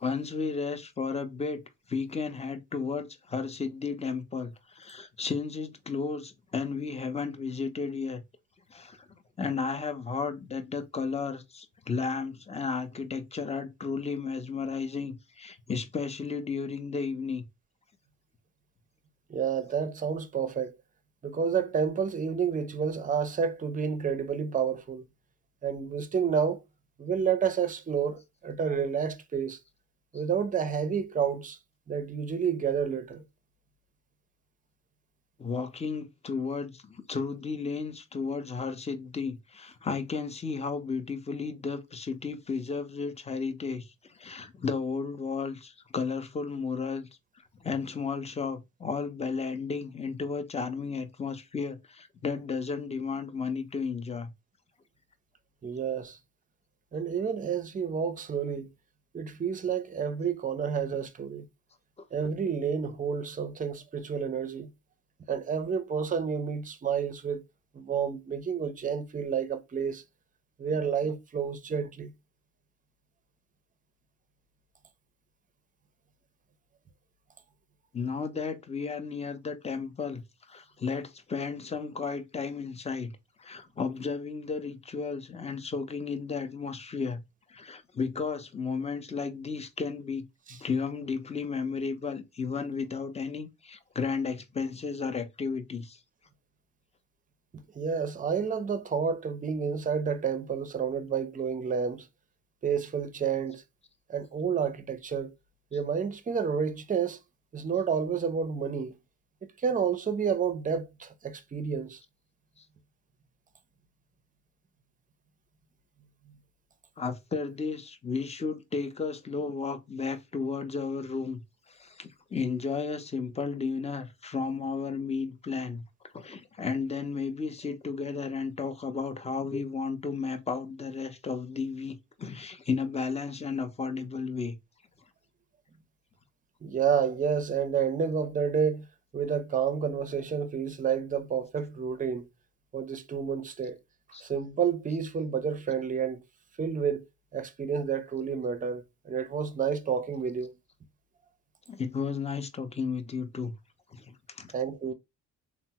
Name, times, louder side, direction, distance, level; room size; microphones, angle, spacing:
voice 1, 0.0-1.6 1.9-8.2 8.7-9.1 9.4-17.4 30.1-30.2 35.4-47.1 47.6-54.3 60.8-60.9 77.9-80.2 80.5-83.1 83.4-87.2 87.5-90.2 90.6-96.0 117.0-121.4 121.7-125.8 126.1-134.5 144.1-144.3 144.9-145.0 151.7-153.5 153.9-154.5, left 5 dB, 20° left, 0.5 m, -33 dB
voice 2, 19.3-20.8 21.2-25.1 25.6-26.6 27.0-29.6 30.1-31.6 31.9-33.2 55.6-56.2 56.9-58.7 59.1-61.4 62.1-64.7 65.3-67.4 67.7-70.0 70.6-72.1 90.5-90.6 97.8-102.1 102.6-103.6 104.1-105.3 105.7-107.2 107.5-109.0 109.6-112.0 136.6-138.9 139.1-142.3 142.7-143.8 144.2-146.2 146.6-147.0 147.3-150.5 154.5-154.9, right 7 dB, 25° right, 0.5 m, -30 dB
3.3 x 2.0 x 2.8 m
cardioid pair, 90°, 30 cm